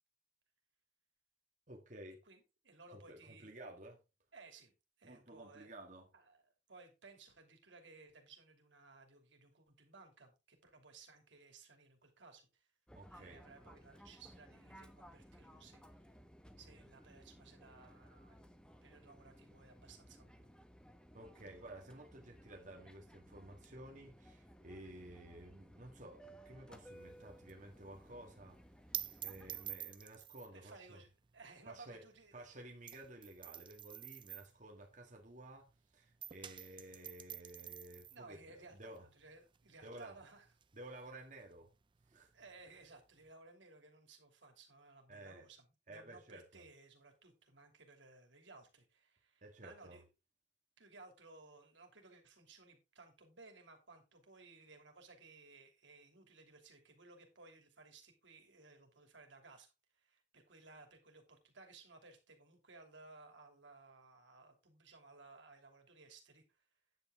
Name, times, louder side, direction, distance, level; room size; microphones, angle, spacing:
voice 1, 1.7-2.2 2.9-4.0 5.0-6.1 12.9-13.5 21.1-28.6 28.9-31.0 31.7-32.0 32.3-35.7 35.9-39.1 39.8-40.2 40.7-41.7 42.1-42.3 45.1-45.5 45.9-46.6 49.4-50.0, right 1 dB, 40° right, 1.9 m, -53 dB
voice 2, 2.2-3.6 4.3-4.7 5.0-5.8 6.1-6.4 6.7-12.7 13.1-16.1 16.6-18.4 18.8-20.5 30.5-32.5 38.1-40.5 42.3-50.1 50.8-66.6, right 3 dB, 85° right, 3.0 m, -59 dB
Fixed-wing aircraft airplane, 12.9-29.8, equal, 5° left, 1.2 m, -59 dB
sound 1, 26.9-35.8 36.1-43.3, right 11 dB, 25° right, 0.5 m, -50 dB
10.0 x 8.1 x 3.6 m
head